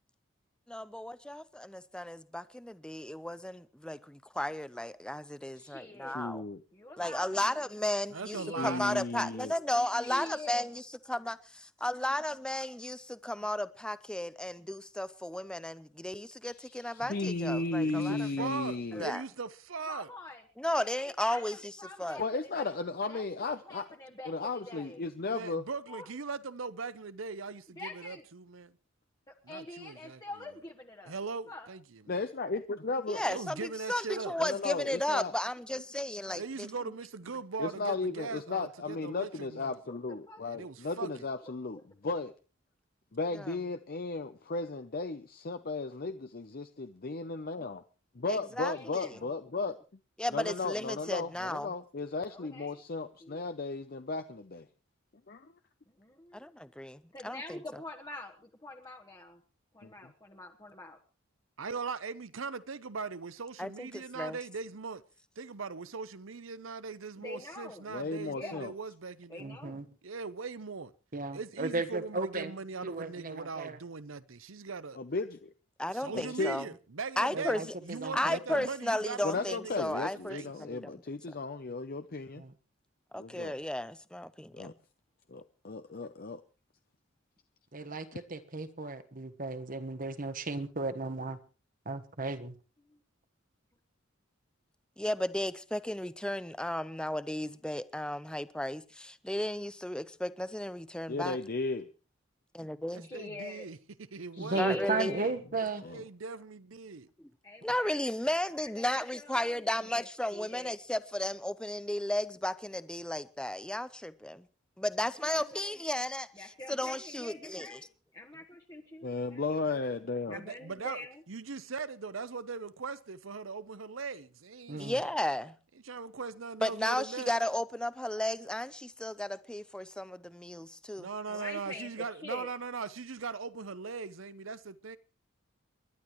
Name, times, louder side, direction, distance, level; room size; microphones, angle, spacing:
voice 1, 0.7-6.4 7.0-10.8 11.1-11.4 11.8-18.5 18.9-19.2 20.6-22.2 33.1-36.7 43.3-43.5 48.3-49.2 50.2-51.7 56.3-57.4 63.6-64.4 75.8-76.7 77.2-77.6 78.1-81.0 83.1-84.7 95.0-101.4 102.5-103.1 104.6-105.2 107.6-114.5 114.8-117.8 124.8-125.5 126.6-131.1, left 1 dB, 5° left, 0.7 m, -34 dB
voice 2, 5.5-6.2 6.7-7.3 8.3-8.9 10.0-10.8 19.8-20.4 20.7-25.1 25.9-26.2 27.7-28.2 29.3-31.1 31.5-31.7 33.1-33.4 34.1-34.2 39.9-40.0 40.3-40.4 42.0-42.2 48.7-49.2 52.2-52.8 53.2-53.5 55.9-56.5 57.1-59.4 59.7-61.0 67.2-67.9 68.3-68.6 69.3-69.8 92.9-93.0 103.0-103.7 104.3-105.3 107.4-108.0 108.2-110.7 115.2-115.6 116.3-117.9 118.1-119.8 120.3-121.2 131.3-132.5, left 2 dB, 20° left, 1.3 m, -46 dB
voice 3, 6.1-6.6 8.6-9.5 16.6-19.1 22.2-23.9 24.3-25.6 32.1-33.2 34.4-35.3 37.6-42.3 43.1-47.8 48.1-49.8 50.3-54.7 55.3-55.5 59.8-60.1 67.9-68.7 75.0-75.5 76.1-76.6 79.2-82.4 83.2-83.5 84.5-84.7 85.3-86.4 88.1-88.2 101.1-101.9 104.7-104.8 105.8-106.0 119.0-120.4, left 3 dB, 50° left, 0.7 m, -35 dB
voice 4, 8.1-8.8 17.8-20.1 25.3-28.7 29.4-30.2 31.1-32.0 33.2-34.3 36.3-39.8 40.5-41.3 61.6-65.0 65.4-69.4 70.0-70.9 71.3-75.0 75.9-80.5 102.9-103.8 104.1-104.6 105.9-107.1 120.3-125.1 125.8-127.3 131.0-135.0, right 4 dB, 90° right, 0.8 m, -40 dB
voice 5, 69.4-69.8 71.1-72.5 72.8-73.8 77.3-78.7 82.4-82.5 87.7-91.4 91.9-92.5 104.4-105.9 124.7-125.0, right 3 dB, 45° right, 1.4 m, -35 dB
29.0 x 12.0 x 3.1 m
head